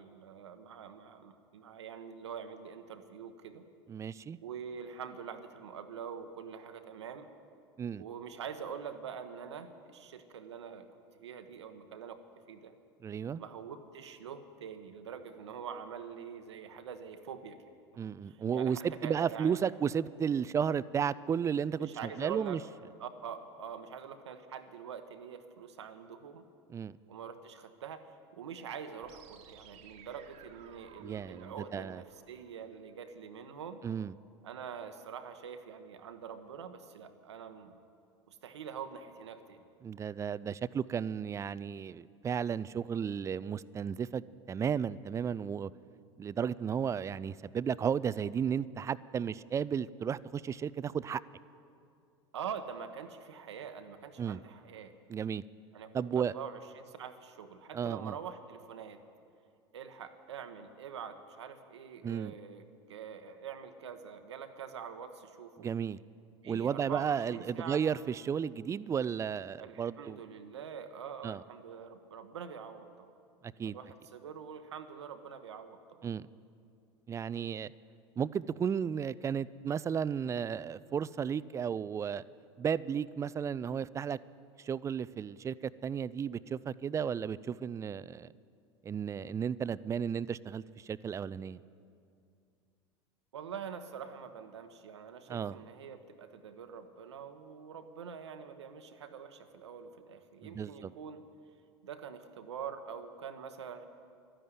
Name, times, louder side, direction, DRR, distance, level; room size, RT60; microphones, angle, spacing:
voice 1, 0.0-3.7 4.4-7.3 7.9-10.9 11.1-12.2 12.5-12.7 13.3-17.6 18.2-19.6 21.8-22.6 23.0-26.5 27.1-33.8 34.4-37.8 38.3-39.6 52.3-54.9 55.7-59.0 59.7-65.7 66.4-67.8 69.6-73.1 73.6-76.1 93.3-101.2 101.8-103.9, right 7 dB, 80° right, 8 dB, 0.9 m, -45 dB
voice 2, 3.9-4.4 7.8-8.0 13.0-13.4 18.0-21.9 22.2-22.6 26.7-26.9 31.0-32.0 33.8-34.1 39.8-45.7 46.2-51.2 54.2-54.4 55.1-55.4 55.9-56.3 57.7-58.2 62.0-62.3 65.6-66.0 66.4-70.2 71.2-71.4 73.6-73.8 76.0-76.2 77.1-77.7 78.2-82.2 82.6-84.2 84.6-88.3 88.8-91.6 95.3-95.6 100.4-100.9, right 7 dB, 20° right, 19 dB, 0.3 m, -33 dB
sound 1, 29.0-33.0, right 8 dB, 50° right, 1.2 m, -58 dB
12.5 x 10.0 x 9.4 m, 2.4 s
hypercardioid pair, 80°, 14 cm